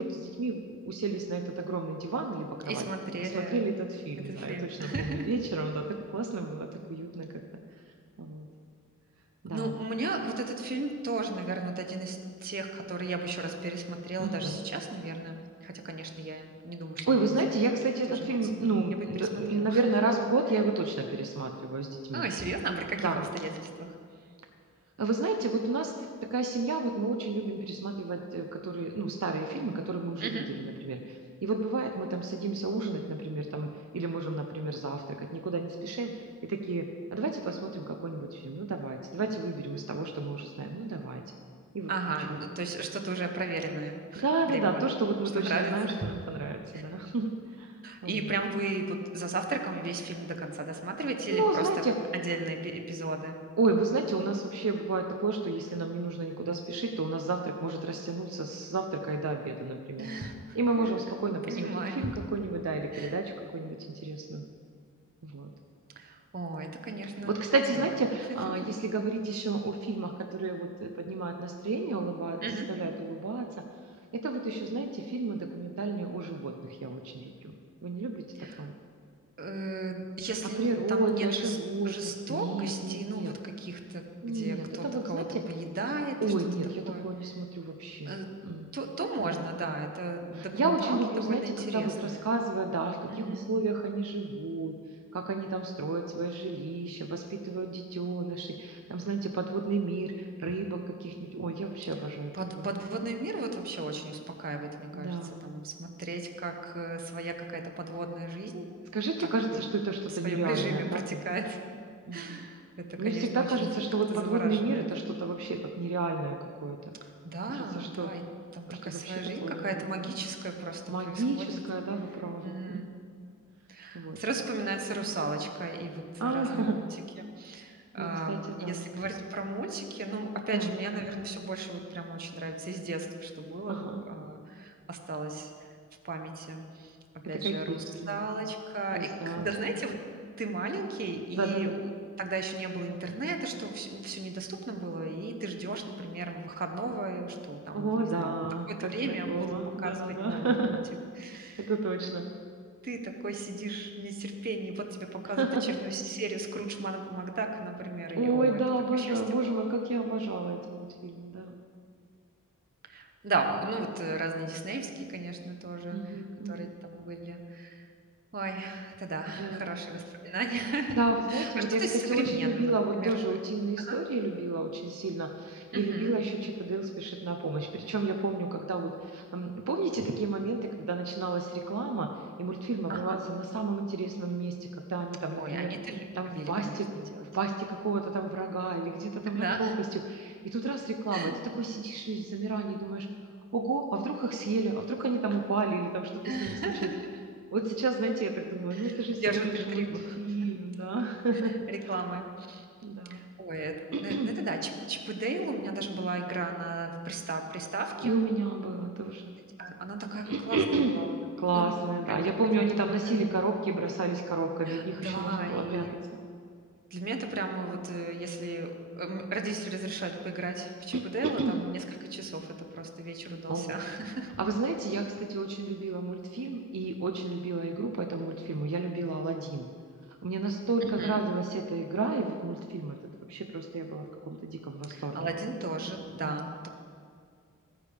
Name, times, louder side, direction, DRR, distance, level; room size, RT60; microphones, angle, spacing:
voice 1, 0.0-2.8 3.2-5.8 6.1-7.3 8.2-8.5 9.4-9.7 14.2-14.6 17.1-22.2 23.0-23.2 25.0-25.9 26.3-33.7 33.9-36.1 36.4-41.2 41.7-41.9 44.2-47.3 47.6-47.7 48.0-48.3 51.3-51.9 53.6-60.1 60.5-64.4 65.2-65.5 67.2-73.5 74.1-76.5 76.8-77.3 77.8-78.2 78.6-78.7 80.6-83.3 84.2-85.4 86.2-88.1 88.5-88.7 89.2-89.4 90.3-91.4 91.7-94.8 95.1-100.1 100.4-102.3 104.9-105.5 108.9-111.2 112.1-112.4 113.0-116.8 117.5-118.1 118.7-120.1 120.9-122.6 123.9-124.2 126.2-126.8 128.0-128.9 130.5-130.7 133.7-134.0 137.4-137.8 138.0-138.2 138.9-139.5 141.4-141.8 147.7-150.8 151.6-152.2 155.4-155.8 158.2-161.5 165.9-166.7 169.4-169.8 171.0-182.1 182.4-184.6 184.9-185.7 186.1-186.9 187.3-189.7 190.1-193.1 193.5-196.1 196.4-196.9 197.5-199.9 200.2-201.5 202.8-203.2 203.9-204.3 208.0-209.2 210.2-210.9 211.4-215.9 220.9-221.0 221.4-221.5 223.5-223.6 224.4-229.7 230.2-233.0 233.3-235.2 236.2-236.4, right 3 dB, 80° right, 5 dB, 0.6 m, -31 dB
voice 2, 2.7-3.6 4.3-5.3 9.5-17.5 18.1-18.7 19.1-19.8 22.1-23.9 30.2-30.5 41.9-44.2 44.5-44.9 45.4-46.1 46.7-46.8 47.8-51.7 52.1-53.4 53.7-54.0 60.0-60.9 61.5-62.1 62.9-63.2 66.0-67.3 67.8-67.9 68.5-68.7 72.4-72.7 78.4-78.7 79.4-81.6 81.8-86.2 86.9-87.1 88.1-88.4 88.7-92.2 93.1-93.5 102.3-108.7 109.2-109.6 110.2-111.6 112.1-112.6 112.9-113.8 114.1-114.8 117.2-118.2 118.5-121.6 122.4-122.9 123.7-135.5 136.0-137.0 137.3-140.0 140.4-141.7 142.2-148.3 148.7-150.8 151.2-151.7 152.8-158.6 159.0-159.6 162.9-167.9 168.3-171.0 171.3-173.3 173.8-174.0 175.7-176.1 182.9-183.2 185.4-187.3 189.3-189.8 191.1-191.4 196.2-197.0 198.7-200.2 200.4-200.5 200.8-201.0 201.7-202.7 203.1-208.3 209.6-211.1 211.5-211.7 212.1-213.3 214.7-215.9 216.9-224.3 230.8-231.2 234.9-236.7, right 3 dB, 40° right, 5 dB, 0.8 m, -35 dB
14.5 x 9.7 x 3.4 m, 2.1 s
head